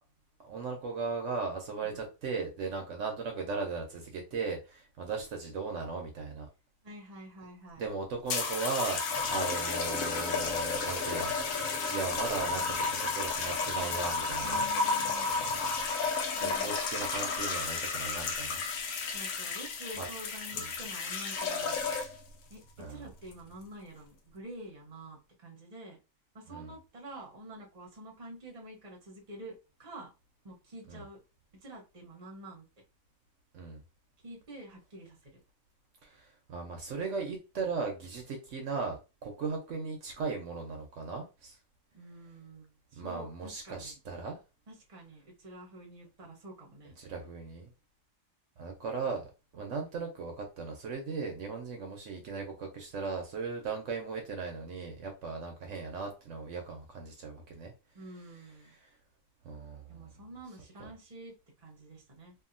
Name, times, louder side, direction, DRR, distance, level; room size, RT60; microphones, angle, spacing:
voice 1, 0.4-6.5 7.8-11.6 11.9-14.7 16.3-18.6 20.0-20.1 20.5-20.6 22.8-23.0 26.5-26.7 30.9-31.0 33.5-33.8 36.0-41.6 43.0-44.4 47.0-47.7 48.6-57.7 58.8-58.9 59.4-60.1, right 4 dB, 70° right, 3 dB, 1.0 m, -37 dB
voice 2, 6.8-7.8 14.4-15.4 16.3-16.8 19.1-22.0 22.5-22.6 22.9-26.0 26.3-30.1 30.4-31.2 31.6-32.6 34.2-35.4 41.9-44.0 44.7-47.0 57.9-58.7 59.9-62.3, right 1 dB, 35° right, 0 dB, 0.9 m, -48 dB
sound 1, 8.3-22.3 23.2-23.5, left 4 dB, 80° left, 1.0 m, -32 dB
2.8 x 2.6 x 2.5 m, 0.28 s
omnidirectional pair, 1.4 m